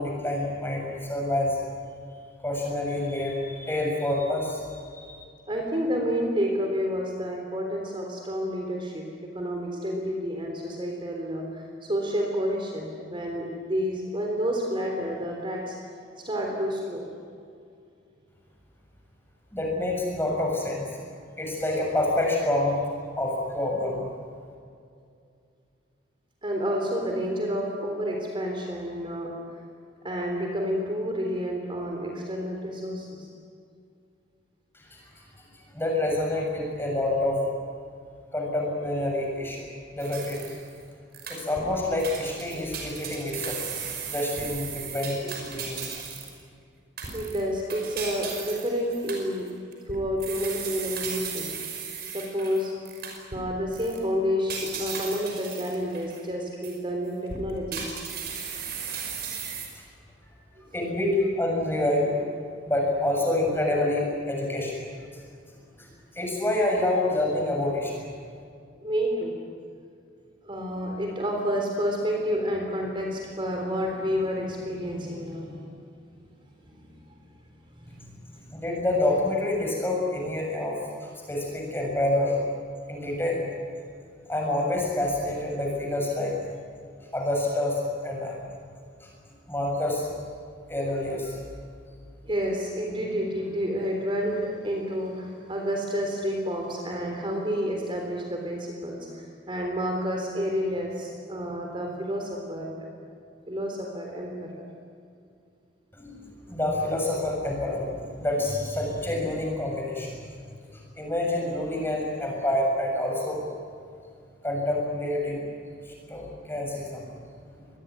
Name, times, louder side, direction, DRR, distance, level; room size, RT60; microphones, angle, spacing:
voice 1, 0.0-1.6 2.4-4.6 4.9-5.2 19.5-20.9 21.4-22.8 23.2-24.0 35.7-37.4 38.3-39.7 39.9-40.4 41.3-43.6 44.0-45.8 59.4-59.5 60.7-62.2 62.7-64.8 65.8-65.9 66.2-67.9 78.5-80.8 81.3-82.4 82.9-83.4 84.3-86.3 87.1-88.4 89.5-90.0 90.7-91.4 105.9-106.2 106.5-110.1 111.0-113.4 114.4-115.4 115.9-117.0, left 1 dB, 10° left, -1 dB, 7.1 m, -27 dB
voice 2, 5.5-9.1 9.3-15.7 16.2-17.0 26.4-29.3 30.0-33.3 45.2-45.4 47.1-49.5 49.9-51.5 52.0-52.7 53.3-58.0 60.7-60.9 68.8-69.3 70.4-75.6 76.6-77.0 77.8-78.1 92.2-102.9 103.5-104.6 115.6-115.9 117.1-117.7, equal, 25° right, 1 dB, 3.6 m, -30 dB
sound 1, 40.0-40.8 41.1-41.7 42.0-46.4 47.0-53.4 53.7-54.0 54.5-56.2 56.6-56.8 57.3-59.7, right 6 dB, 55° right, 5.8 m, -36 dB
25.5 x 20.5 x 9.6 m, 2.3 s
head